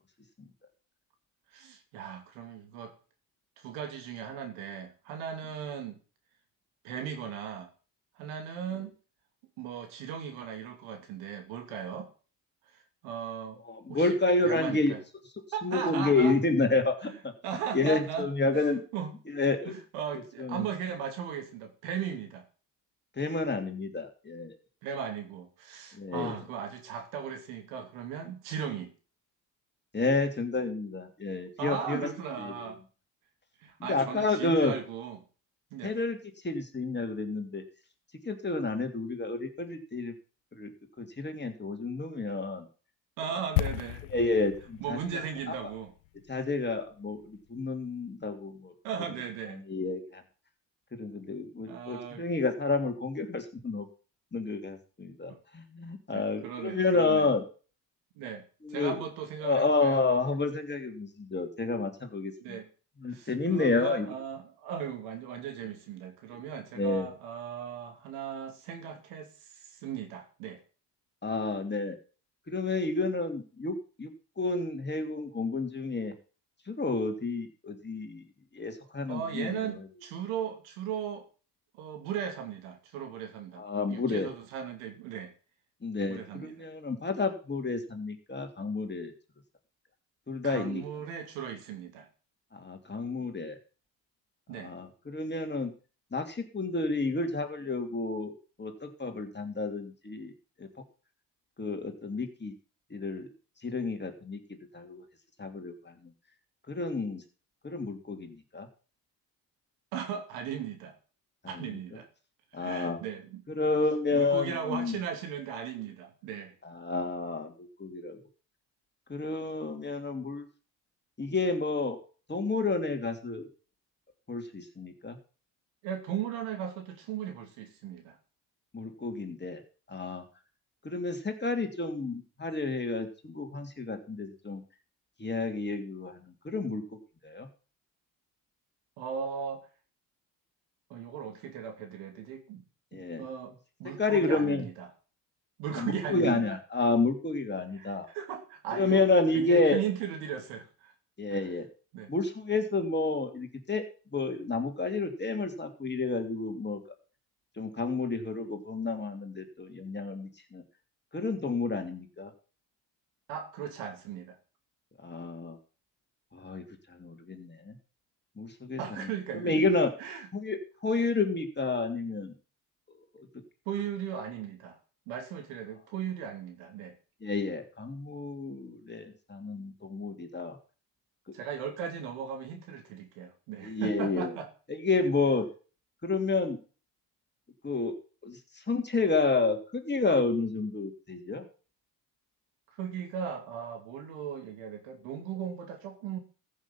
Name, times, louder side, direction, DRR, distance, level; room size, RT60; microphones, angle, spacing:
voice 1, 1.5-2.9 3.6-6.0 6.8-7.7 8.2-8.9 9.6-12.1 13.0-13.6 13.9-14.1 14.4-15.0 15.5-16.4 17.1-17.2 17.4-18.3 18.5-19.1 19.7-22.5 24.8-28.9 31.6-32.8 33.6-35.2 35.7-35.9 43.2-44.0 44.8-45.9 48.8-49.6 51.7-52.2 55.3-55.4 56.1-57.3 58.2-60.0 62.4-62.7 63.1-69.3 69.6-70.6 79.1-81.3 81.8-85.3 86.1-86.7 90.4-92.1 94.5-94.7 109.9-111.0 111.5-112.1 112.6-113.4 114.1-116.5 125.8-128.2 139.0-139.7 140.9-142.6 142.9-143.5 143.8-144.9 145.6-146.6 147.8-149.0 149.3-150.9 151.3-151.5 151.9-152.1 163.3-164.4 168.8-169.6 170.0-170.3 173.7-174.8 175.1-177.0 181.3-184.5 192.7-196.2, right 8 dB, 75° right, 7 dB, 2.5 m, -37 dB
voice 2, 13.7-14.9 15.6-17.3 17.7-18.8 19.3-19.7 20.4-20.6 23.2-24.6 25.9-26.4 29.9-32.1 32.4-32.5 33.8-34.7 35.8-36.2 36.4-37.6 38.2-40.1 40.6-40.7 41.0-42.7 44.1-45.2 46.3-48.7 49.5-50.2 50.9-53.9 54.3-57.4 58.6-59.0 59.4-62.6 63.0-64.1 66.7-67.1 71.2-71.9 72.5-74.1 74.4-76.1 76.7-78.2 78.5-79.5 83.6-84.3 85.8-89.1 90.3-90.8 92.5-93.6 94.5-95.7 96.1-100.3 100.6-100.7 101.6-102.5 102.9-103.3 103.6-104.4 104.7-105.0 105.4-105.9 106.7-107.2 107.6-108.7 111.4-111.8 112.5-113.0 113.5-115.0 116.6-118.2 119.1-120.5 121.2-122.0 122.3-123.5 124.3-125.2 128.7-129.6 129.9-130.2 130.8-134.6 135.2-136.2 136.4-137.0 137.2-137.5 142.9-143.2 144.0-144.6 145.8-148.1 148.7-149.8 151.2-151.7 152.1-153.8 154.1-156.8 157.6-160.6 161.1-162.3 165.0-165.6 166.3-166.6 167.0-167.7 168.4-169.1 169.3-169.9 170.3-172.3 173.1-173.3 177.2-180.6 183.6-184.3 184.7-185.5 186.0-186.6 187.6-187.9 188.2-188.4 188.7-191.4, left 3 dB, 20° left, 5 dB, 3.0 m, -30 dB
sound 1, 43.6-47.5 47.7-47.9, left 20 dB, 80° left, 0.6 m, -35 dB
14.5 x 6.6 x 5.8 m, 0.37 s
hypercardioid pair, 60°, 49 cm